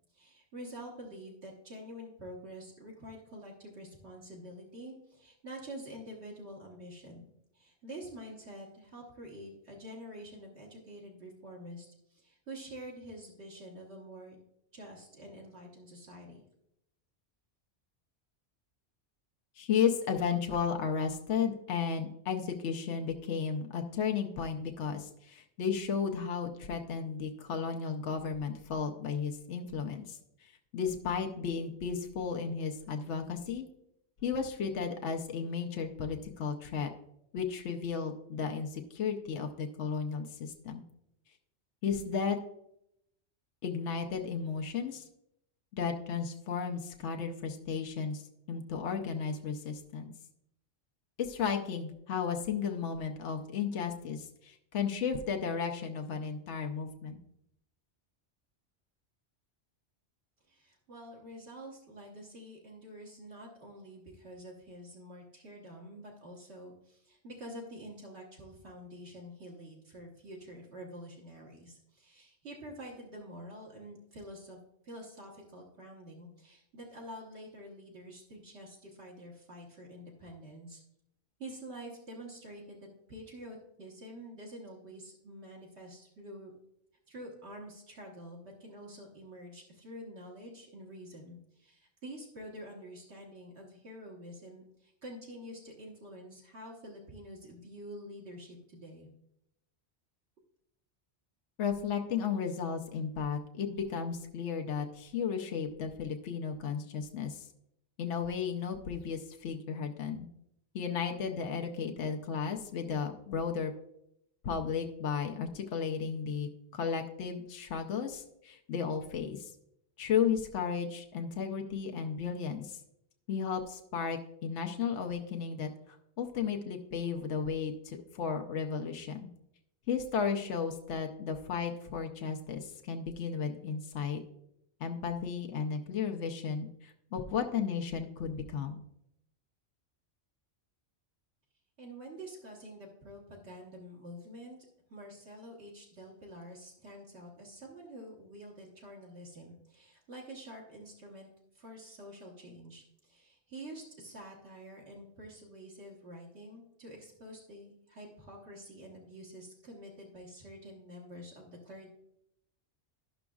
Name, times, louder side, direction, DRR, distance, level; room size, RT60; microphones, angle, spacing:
voice 1, 0.1-14.4 14.7-16.4 60.5-80.8 81.4-86.5 87.1-99.1 141.8-144.6 144.9-151.3 151.5-161.9, equal, 75° right, -3 dB, 1.5 m, -48 dB
voice 2, 19.6-33.7 34.2-36.9 37.3-40.8 41.8-42.4 43.6-45.0 45.7-48.2 48.5-50.1 51.2-57.2 101.6-107.4 108.0-110.3 110.7-113.7 114.4-119.5 120.0-122.8 123.3-125.7 126.2-129.3 129.9-134.2 134.8-138.8, left 6 dB, 90° left, 4 dB, 1.0 m, -34 dB
12.0 x 6.0 x 2.3 m, 0.79 s
omnidirectional pair, 1.1 m